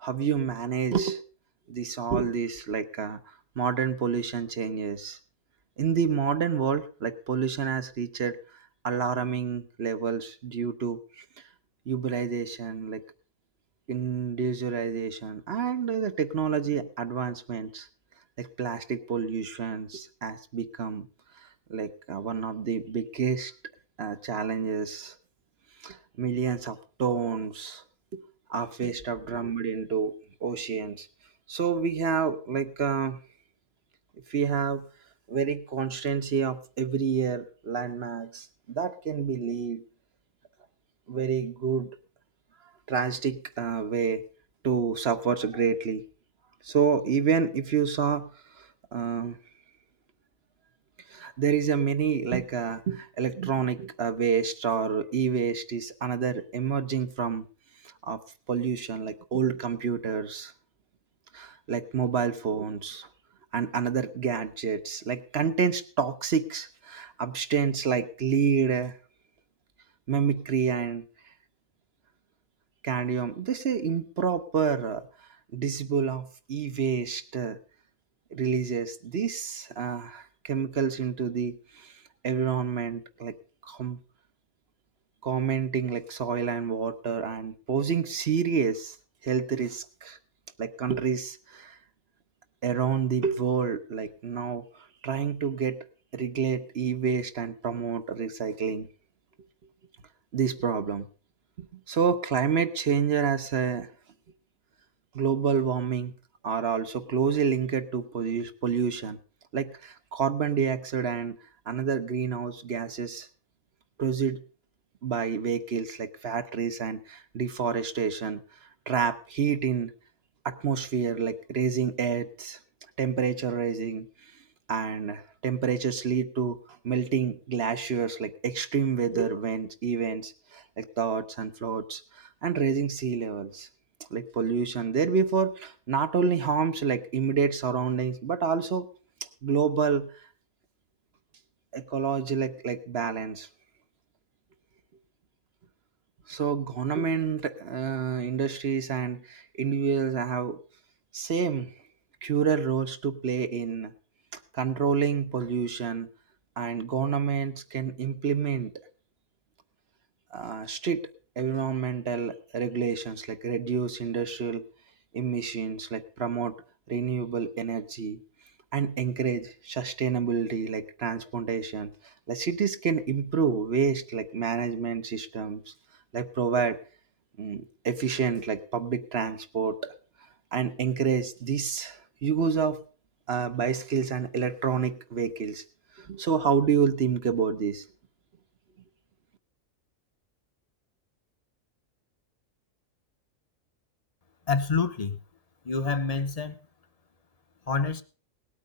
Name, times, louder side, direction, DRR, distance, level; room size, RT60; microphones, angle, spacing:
voice 1, 0.0-1.2 1.7-3.2 3.6-5.2 5.8-8.4 8.8-11.2 11.9-13.0 13.9-17.9 18.4-21.1 21.7-23.5 24.0-25.1 25.8-27.8 28.5-30.1 30.4-31.1 31.5-33.2 34.3-34.9 35.3-39.8 41.1-41.9 42.9-44.2 44.6-46.0 46.6-48.3 48.6-48.7 48.9-49.4 51.1-57.4 58.0-58.2 58.5-60.5 61.3-63.1 63.5-68.9 70.1-71.0 72.8-75.0 75.5-77.6 78.3-81.9 82.2-83.3 83.6-84.0 85.2-89.0 89.2-90.2 90.6-91.8 92.6-94.6 95.0-95.8 96.1-98.9 100.3-101.1 101.6-103.9 105.1-106.1 106.4-109.2 109.5-111.4 111.7-113.3 114.0-114.4 115.0-118.4 118.9-119.9 120.4-122.6 123.0-124.1 124.7-126.6 126.8-133.7 134.1-138.9 139.4-140.1 141.7-143.5 146.3-150.6 151.1-151.7 152.2-153.9 154.5-156.1 156.6-158.7 160.3-161.0 161.4-164.6 165.1-166.5 166.9-168.2 168.7-171.9 172.3-175.7 176.1-176.8 177.4-179.9 180.5-182.8 183.3-185.6 186.0-187.8, right 6 dB, 55° right, 11 dB, 1.2 m, -28 dB
voice 2, 194.5-195.2 195.6-196.6 197.7-198.0, left 4 dB, 35° left, 10 dB, 0.9 m, -27 dB
18.5 x 8.5 x 5.3 m, 0.38 s
omnidirectional pair, 1.4 m